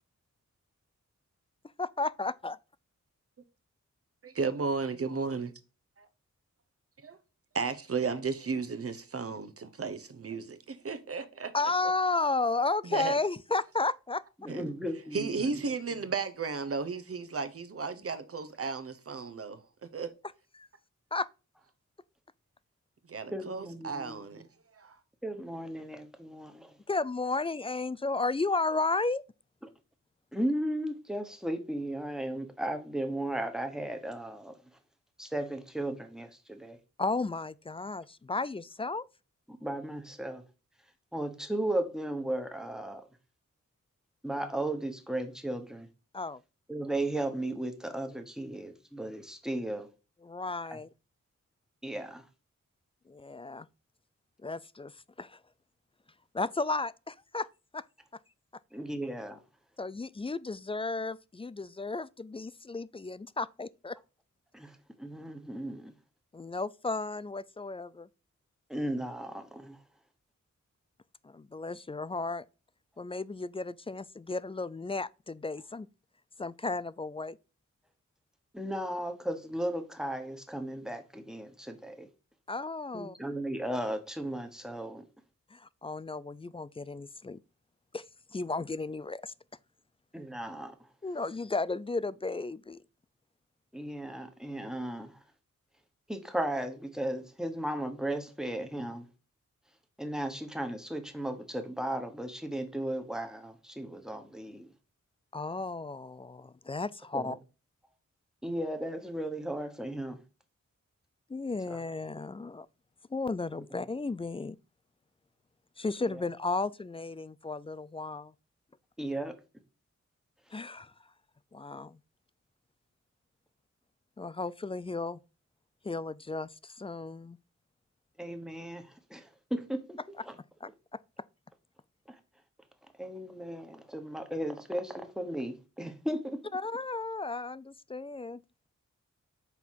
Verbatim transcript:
Good morning. Good morning. Actually, I'm just using his phone to play some music. Oh, okay. he he's hidden in the background though. He's he's like he's well, he's got a close eye on his phone though. Got a Good close morning. eye on it. Good morning, everyone. Good morning, Angel. Are you all right? Mm, just sleepy. I am. I've been worn out. I had uh, seven children yesterday. Oh my gosh! By yourself? By myself. Well, two of them were uh, my oldest grandchildren. Oh. So they helped me with the other kids, but it's still right. Yeah. Yeah. That's just. That's a lot. Yeah. So you you deserve you deserve to be sleepy and tired. Mm-hmm. No fun whatsoever. No. Bless your heart. Well, maybe you'll get a chance to get a little nap today, some some kind of a way. No, because little Kai is coming back again today. Oh. He's only uh two months old. Oh no, well you won't get any sleep. You won't get any rest. No. No, you got a little baby. Yeah, and uh, he cries because his mama breastfed him, and now she's trying to switch him over to the bottle, but she didn't do it while she was on leave. Oh, that's hard. Yeah, that's really hard for him. Yeah, so. Poor little baby. She should have yeah. been alternating for a little while. Yep. Wow. Well, hopefully he'll he'll adjust soon. Amen. Amen. To my, especially for me. Ah, I understand.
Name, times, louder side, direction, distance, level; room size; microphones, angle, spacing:
voice 1, 1.8-2.6 11.5-14.2 20.6-20.7 21.1-21.3 26.9-29.2 37.0-39.0 46.1-46.4 50.2-50.9 53.1-53.7 54.4-54.9 55.2-55.4 56.3-57.5 57.7-57.8 59.8-64.0 66.3-68.1 71.2-72.4 73.0-75.9 76.4-77.4 82.5-83.1 85.5-87.4 87.9-88.0 88.3-89.3 91.0-92.8 105.3-107.4 111.3-112.7 113.1-114.6 115.8-118.3 120.5-120.9 121.5-122.0 124.2-125.2 125.8-127.4 130.6-130.7 136.5-138.4, left 3 dB, 20° left, 0.3 m, -33 dB
voice 2, 4.2-5.5 6.0-6.1 7.0-7.2 7.5-11.5 12.8-13.2 14.5-14.7 15.1-20.1 23.0-25.0, right 4 dB, 50° right, 0.9 m, -34 dB
voice 3, 14.4-15.5 23.3-24.2 25.2-26.8 30.3-34.5 35.2-36.8 39.5-40.4 41.1-43.1 44.2-45.9 46.7-49.9 50.7-50.8 51.8-52.2 58.7-59.4 64.5-65.9 68.7-69.8 78.5-82.1 82.9-85.0 90.1-90.7 93.7-95.2 96.1-99.1 100.0-104.7 107.1-107.4 108.4-110.2 111.7-111.8 116.1-116.3 119.0-119.4 128.2-130.0 130.2-130.3 132.1-132.2 133.0-136.4, right 1 dB, ahead, 1.3 m, -35 dB
5.6 x 3.9 x 4.6 m
cardioid pair, 55°, 30 cm